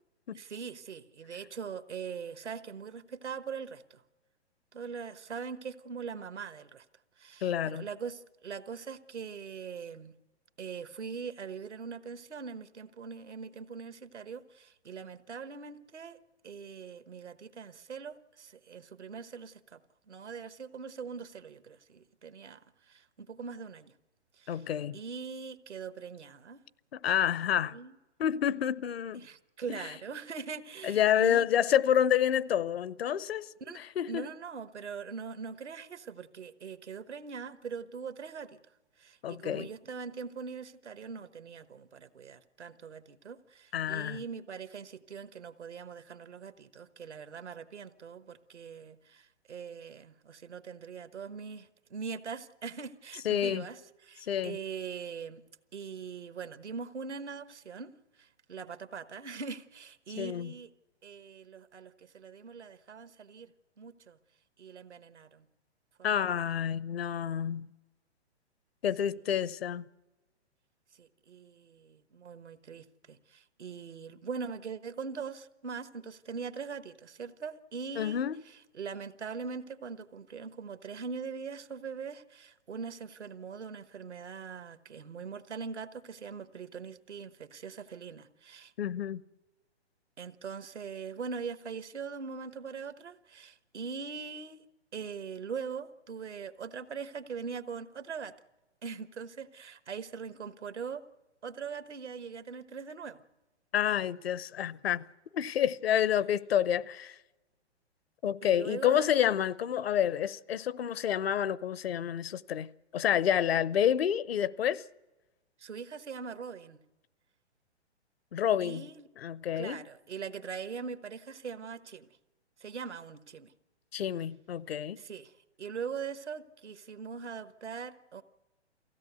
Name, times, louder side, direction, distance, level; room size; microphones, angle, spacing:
voice 1, 0.3-4.0 4.7-6.8 7.2-10.1 10.6-16.2 16.4-19.8 20.1-22.6 22.9-23.9 24.4-24.6 24.9-26.6 27.7-27.9 29.2-31.5 33.6-38.6 39.0-55.4 55.7-57.9 58.2-60.7 61.0-64.2 64.6-65.5 66.0-66.3 71.0-78.2 78.7-88.7 90.2-94.6 94.9-98.3 98.8-101.0 101.4-103.2 108.4-109.1 115.6-116.8 118.6-119.1 119.6-122.2 122.6-123.5 125.0-125.3 125.6-128.2, right 6 dB, 80° right, 1.3 m, -42 dB
voice 2, 7.4-7.9 24.5-25.0 26.9-27.8 28.2-29.3 29.7-29.9 30.8-33.5 33.7-34.3 39.2-39.7 43.7-44.2 53.2-53.7 54.3-54.6 60.2-60.5 66.0-67.7 68.8-69.8 78.0-78.4 88.8-89.2 103.7-105.1 105.3-107.2 108.2-112.7 112.9-114.8 118.3-118.9 119.2-119.8 123.9-125.0, left 9 dB, 60° left, 0.8 m, -29 dB
23.5 x 16.0 x 8.1 m
hypercardioid pair, 130°, 34 cm